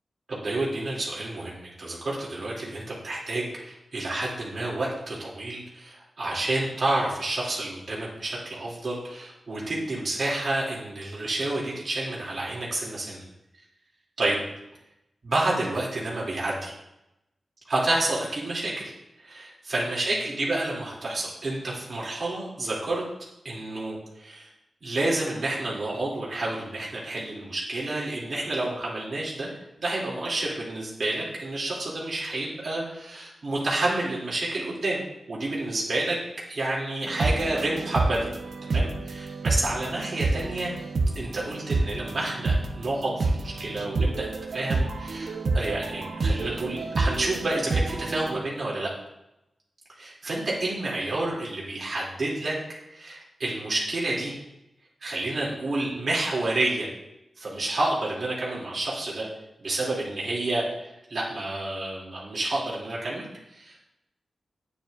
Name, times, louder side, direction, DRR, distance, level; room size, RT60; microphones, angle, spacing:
voice 1, 0.3-13.2 14.2-14.4 15.2-16.7 17.7-18.9 19.2-23.0 23.4-24.5 24.8-29.5 29.8-35.0 35.3-36.2 36.5-38.3 38.6-40.7 41.1-48.9 50.0-52.5 52.9-54.3 55.0-56.9 57.4-59.3 59.6-63.2 63.5-63.8, right 2 dB, 45° right, -5 dB, 2.8 m, -29 dB
sound 1, 37.0-48.4, right 3 dB, 70° right, 0.7 m, -28 dB
9.1 x 9.0 x 2.5 m, 0.88 s
wide cardioid pair, 175°, 0 cm